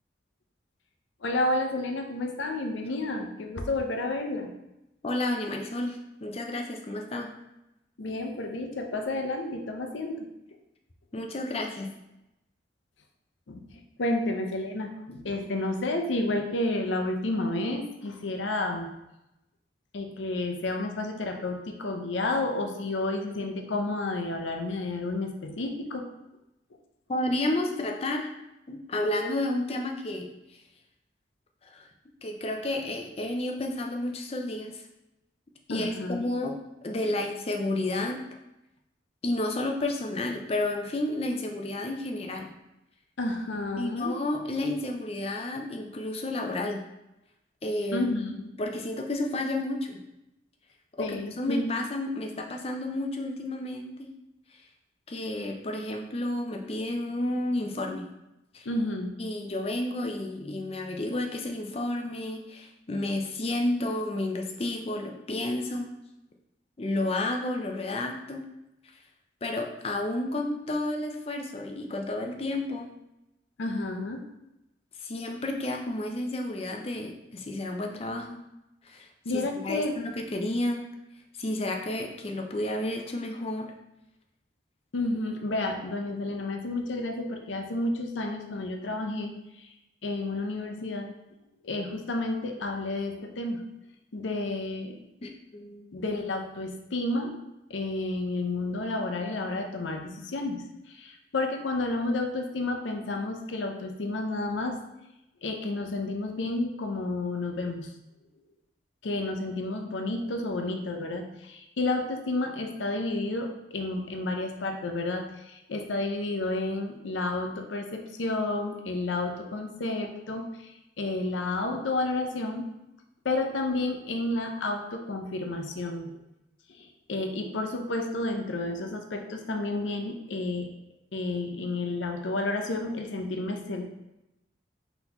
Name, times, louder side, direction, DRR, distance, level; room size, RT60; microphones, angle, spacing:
voice 1, 1.2-4.5 8.0-10.3 13.5-13.6 14.0-18.9 19.9-26.1 35.7-36.3 43.2-44.1 47.9-48.5 51.0-51.7 58.7-59.1 73.6-74.2 79.2-80.0 84.9-89.3 89.6-89.7 90.0-91.1 91.6-93.6 94.1-95.0 95.9-97.4 97.7-100.6 101.0-104.8 105.4-107.9 109.0-120.7 121.0-122.7 123.2-126.1 126.8-130.7 131.1-133.8, left 2 dB, 85° left, 4 dB, 0.6 m, -31 dB
voice 2, 5.0-7.3 11.1-11.9 27.1-28.3 28.7-30.3 31.6-31.9 32.2-34.8 35.7-36.6 36.8-38.2 39.2-42.5 43.8-46.8 47.6-48.1 48.6-50.0 51.0-54.1 55.1-58.1 58.5-58.7 59.2-65.9 66.8-68.4 69.4-72.9 75.0-78.4 78.9-79.1 79.3-80.9 81.4-83.7 95.2-95.9, left 1 dB, 35° left, 2 dB, 0.5 m, -31 dB
3.9 x 3.9 x 2.9 m, 0.90 s
head